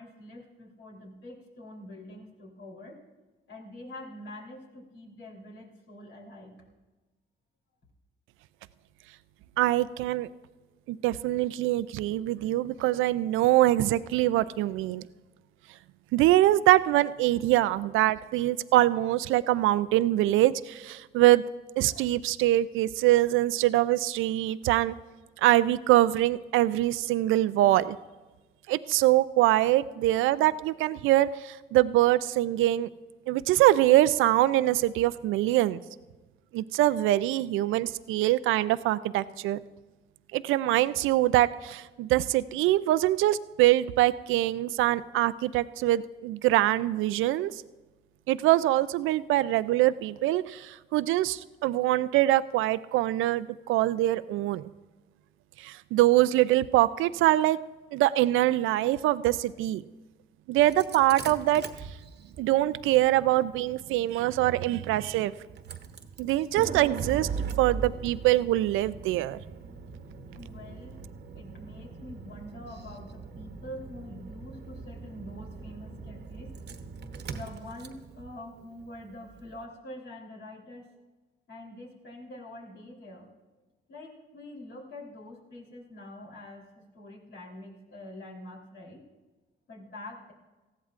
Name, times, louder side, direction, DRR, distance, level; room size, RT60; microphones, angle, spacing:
voice 1, 0.0-3.0 3.5-6.5 70.3-71.0 71.3-76.5 77.3-80.9 81.5-83.3 83.9-89.0 89.7-90.3, left 1 dB, 65° left, -2 dB, 3.5 m, -45 dB
voice 2, 9.6-10.3 10.9-15.0 16.1-21.4 21.8-24.9 25.4-28.0 28.7-32.9 33.3-35.8 36.5-39.6 40.3-47.5 48.3-54.7 55.6-57.6 57.9-59.8 60.5-61.6 62.4-65.3 66.2-67.3 67.6-69.4, right 15 dB, 90° right, 15 dB, 0.4 m, -24 dB
Engine starting, 60.6-79.5, right 5 dB, 55° right, 1.0 m, -41 dB
19.0 x 15.0 x 2.5 m, 1.2 s
cardioid pair, 90°, 20 cm